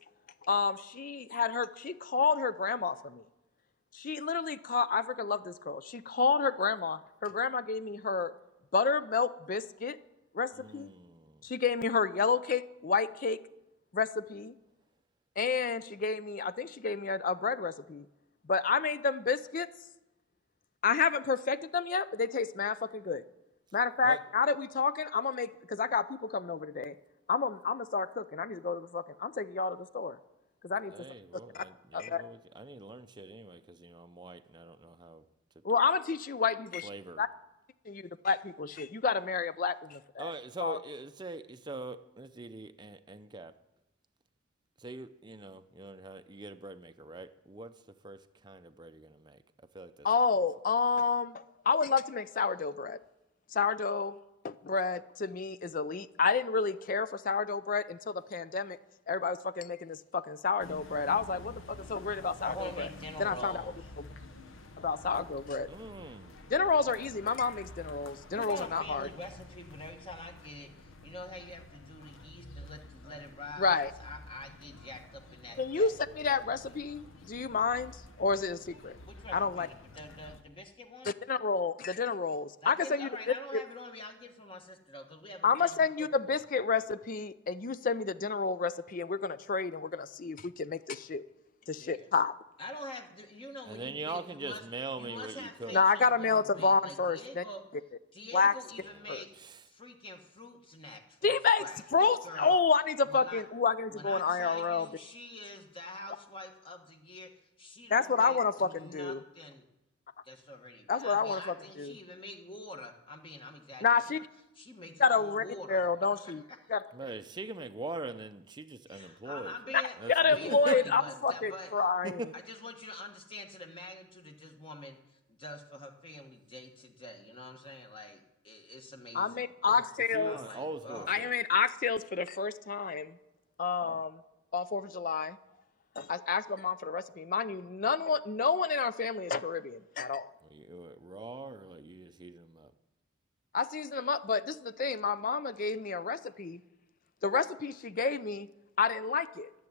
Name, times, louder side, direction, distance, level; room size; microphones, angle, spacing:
voice 1, 0.5-3.2 3.9-8.3 8.7-10.0 10.3-10.9 11.4-13.4 13.9-14.5 15.4-18.1 18.4-19.7 20.8-23.2 23.7-26.9 27.3-30.2 30.6-30.9 31.5-31.6 31.9-32.2 35.6-36.9 37.2-37.3 37.9-40.3 40.6-40.8 50.0-51.3 51.7-53.0 53.5-54.1 54.4-58.8 59.1-62.9 63.2-63.5 64.8-65.7 66.5-69.1 73.6-73.9 75.6-79.0 79.3-79.7 81.1-83.1 83.5-83.6 85.4-91.2 91.7-92.3 95.7-97.4 98.3-98.5 99.1-99.2 101.2-101.7 101.9-104.9 107.9-109.2 110.9-111.9 113.8-114.2 115.0-116.4 116.7-116.8 119.7-119.8 120.1-122.2 129.1-130.3 131.1-133.2 133.6-134.2 134.5-135.4 136.0-140.3 143.5-146.6 147.2-148.5 148.8-149.5, left 5 dB, 40° left, 0.5 m, -29 dB
voice 2, 10.5-11.4 24.0-24.2 30.9-35.3 35.6-35.7 36.8-37.2 40.2-43.6 44.8-49.4 49.7-50.1 65.7-66.4 93.6-95.8 98.8-99.6 116.9-119.5 120.0-120.8 122.0-122.3 130.1-131.3 140.4-142.7, right 2 dB, 20° right, 0.5 m, -43 dB
sound 1, 60.6-80.4, left 2 dB, 85° left, 1.0 m, -50 dB
voice 3, 62.4-63.9 68.3-75.9 76.3-76.7 79.0-81.1 82.6-86.4 91.8-92.1 92.6-94.6 95.0-97.6 98.1-99.3 99.6-101.3 101.6-102.6 103.0-103.4 103.9-107.3 107.6-109.6 110.2-113.9 114.1-114.2 114.6-116.7 118.9-121.7 122.3-125.0 125.3-129.5 130.2-131.1, left 2 dB, 25° left, 1.3 m, -46 dB
13.5 x 7.2 x 9.5 m
head